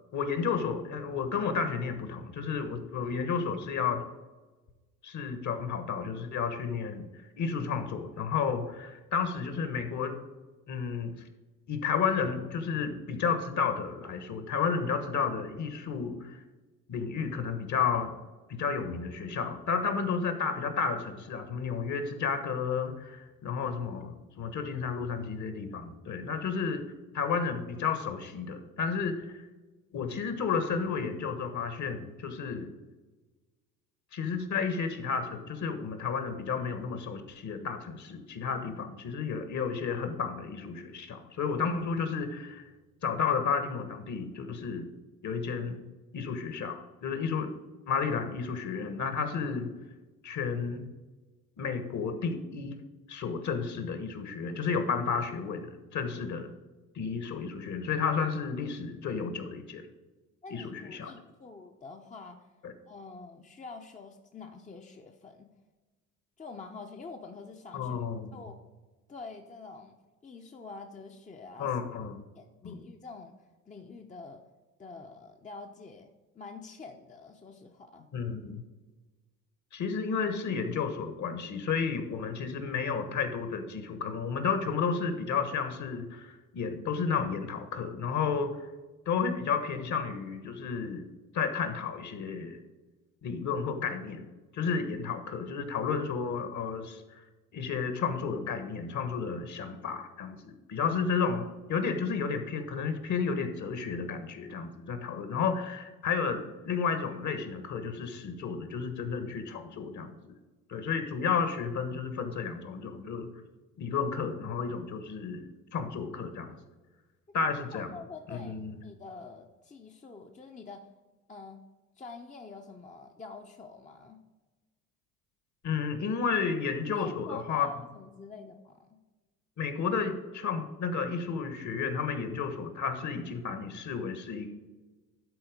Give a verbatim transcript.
我研究所，呃，我跟我大学念不同，就是我我研究所是要是转跑道，就是要去念艺术创作，然后当时就是美国，嗯，以台湾人就是比较知道的来说，台湾人比较知道的艺术领域可能比较比较有名的学校，大大部分都是在大比较大的城市啊，什么纽约、芝加哥，然后什么什么旧金山、洛杉矶这些地方，对，那就是台湾人比较熟悉的。但是我其实做了深入的研究之后，发现就是其实，在一些其他城，就是我们台湾人比较没有那么熟悉的大城市，其他的地方其实也也有一些很棒的艺术学校。所以我当初就是找到了巴尔的摩当地，就是有一间艺术学校，就是艺术马里兰艺术学院。那它是全美国第一所正式的艺术学院，就是有颁发学位的正式的第一所艺术学院，所以它算是历史最悠久的一间艺术学校。艺术的话，对，嗯，需要修哪些学分？就我蛮好奇，因为我本科是商学，就哦，我对这种艺术啊、哲学啊、思嗯嗯领域这种领域的的了解蛮浅的，说实话。嗯，其实因为是研究所的关系，所以我们其实没有太多的基础课，我们都全部都是比较像是研，都是那种研讨课，然后都会比较偏向于就是在探讨一些理论或概念，就是研讨课，就是讨论说呃一些创作的概念、创作的想法这样子，比较是这种有点就是有点偏，可能偏有点哲学的感觉这样子在讨论，然后还有另外一种类型的课就是实作的，就是真正去创作这样子。对，所以主要学分就是分这两种，一种就是理论课，然后一种就是创作课这样子，大概是这样。会不会对嗯，你的技术，就是你的嗯专业有什么要求吗？嗯，因为研究所的话，画画啊什么之类的吗？美国的创那个艺术学院，他们研究所，它是已经把你视为是一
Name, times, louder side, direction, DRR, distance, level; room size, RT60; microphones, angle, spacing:
voice 1, 0.1-4.0 5.0-7.1 7.4-10.1 10.7-11.1 11.7-16.4 16.9-18.1 18.5-26.8 27.1-29.4 29.9-32.7 34.1-42.6 43.0-44.9 45.2-45.8 46.1-47.5 47.9-49.7 50.2-50.9 51.6-52.8 53.1-56.5 56.9-59.9 60.5-61.1 62.6-62.7 67.7-68.3 71.6-72.2 72.6-72.8 78.1-78.6 79.7-88.7 89.0-91.1 91.3-92.6 93.2-94.3 94.5-97.2 97.5-110.3 110.7-113.3 113.8-116.6 117.3-117.9 118.4-118.8 125.6-127.7 129.6-134.5, left 6 dB, 45° left, 8 dB, 1.4 m, -32 dB
voice 2, 60.4-62.5 62.9-65.5 66.4-68.0 68.3-68.5 69.1-71.7 72.3-73.3 73.7-74.4 74.8-76.1 76.3-78.0 117.7-118.6 118.8-120.9 121.3-121.6 122.0-124.2 126.9-129.0, left 4 dB, 20° left, 3 dB, 0.8 m, -46 dB
11.5 x 4.2 x 5.2 m, 1.2 s
hypercardioid pair, 65°, 41 cm